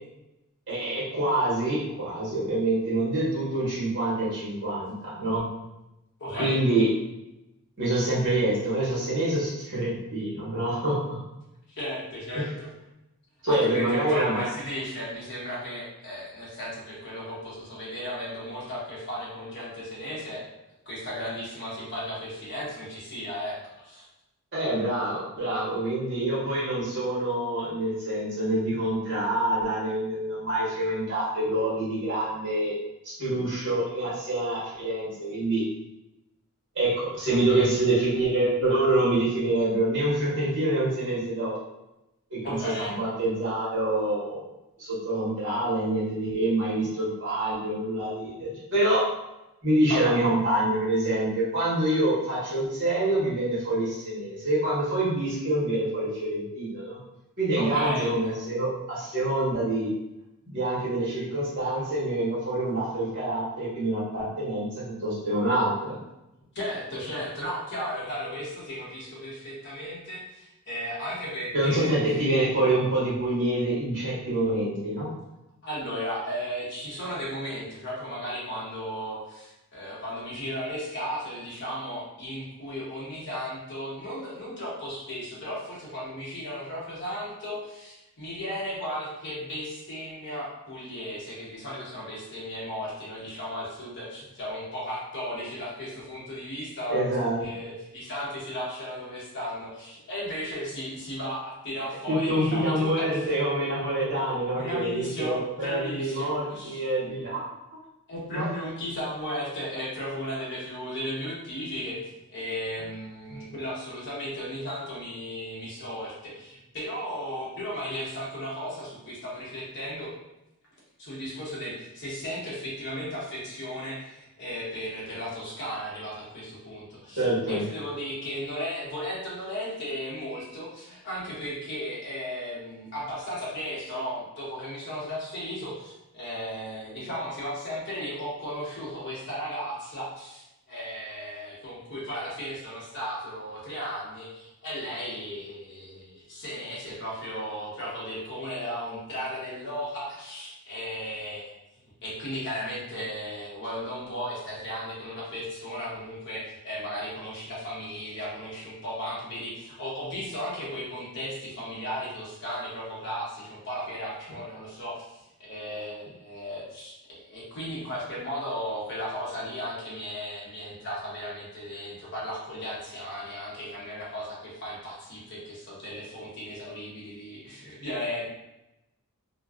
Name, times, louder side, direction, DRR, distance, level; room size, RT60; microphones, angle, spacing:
voice 1, 0.7-5.4 6.3-6.9 7.8-11.2 12.3-12.4 13.4-14.5 24.5-32.7 33.0-35.6 36.7-41.5 42.3-44.4 44.8-49.0 49.6-57.0 57.4-59.9 60.4-66.0 71.5-75.1 96.9-97.4 102.1-107.5 108.3-108.5 113.3-113.4 127.2-127.6, right 1 dB, 55° right, -8 dB, 1.2 m, -26 dB
voice 2, 6.2-6.6 11.7-12.7 13.5-20.4 20.9-24.0 37.3-37.8 42.4-42.9 49.9-50.2 57.6-58.2 66.5-72.0 75.6-97.0 97.4-103.3 104.6-106.8 108.1-120.1 121.0-151.6 152.0-178.3, equal, 55° left, -5 dB, 0.8 m, -35 dB
2.5 x 2.1 x 2.3 m, 0.91 s
head